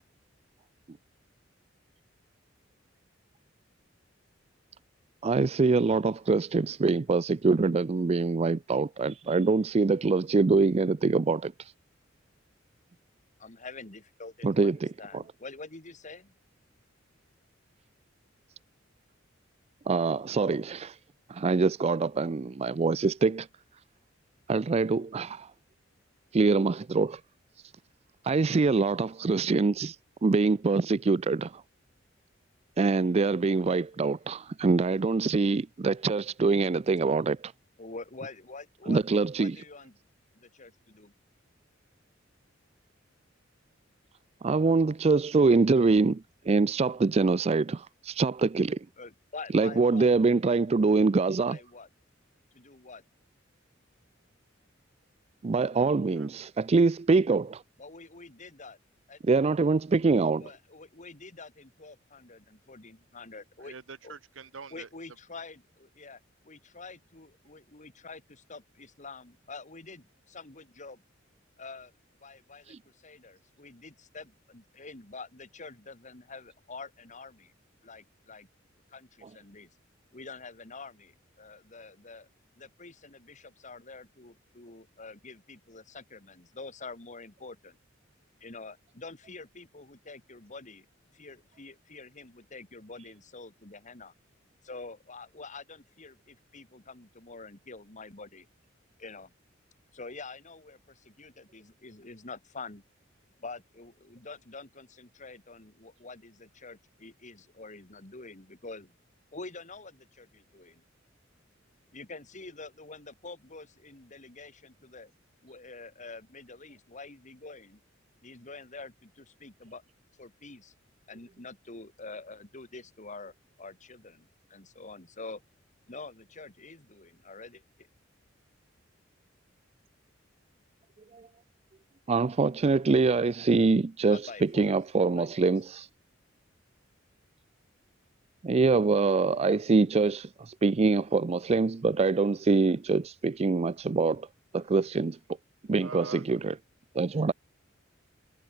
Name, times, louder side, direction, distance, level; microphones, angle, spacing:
voice 1, 5.2-11.7 14.4-14.9 15.1-15.2 19.9-21.0 21.3-23.5 24.5-25.5 26.3-27.2 28.2-30.0 30.2-31.6 32.8-37.5 38.9-39.6 44.4-48.8 49.5-51.6 55.4-57.6 59.3-60.5 72.7-72.8 131.1-131.3 132.1-135.9 138.4-144.3 144.5-145.2 145.7-146.5 146.9-147.3, right 4 dB, 35° right, 0.4 m, -24 dB
voice 2, 13.4-14.7 15.0-16.3 37.8-39.0 39.4-40.0 40.3-41.1 49.0-50.1 51.4-51.9 52.5-53.0 57.8-58.8 59.1-59.2 60.4-63.7 64.0-64.1 64.7-71.0 71.6-71.9 72.2-77.5 77.8-78.5 78.9-79.7 80.1-82.3 82.6-87.8 88.4-90.9 91.1-94.1 94.6-98.5 99.0-99.3 99.9-102.8 103.4-108.9 109.3-110.8 111.9-115.1 115.4-117.8 118.2-119.8 120.2-120.7 121.1-123.3 123.6-125.4 125.9-127.6 134.0-135.5, left 3 dB, 40° left, 2.6 m, -46 dB
voice 3, 63.6-64.9 145.8-146.3, right 5 dB, 90° right, 1.1 m, -43 dB
head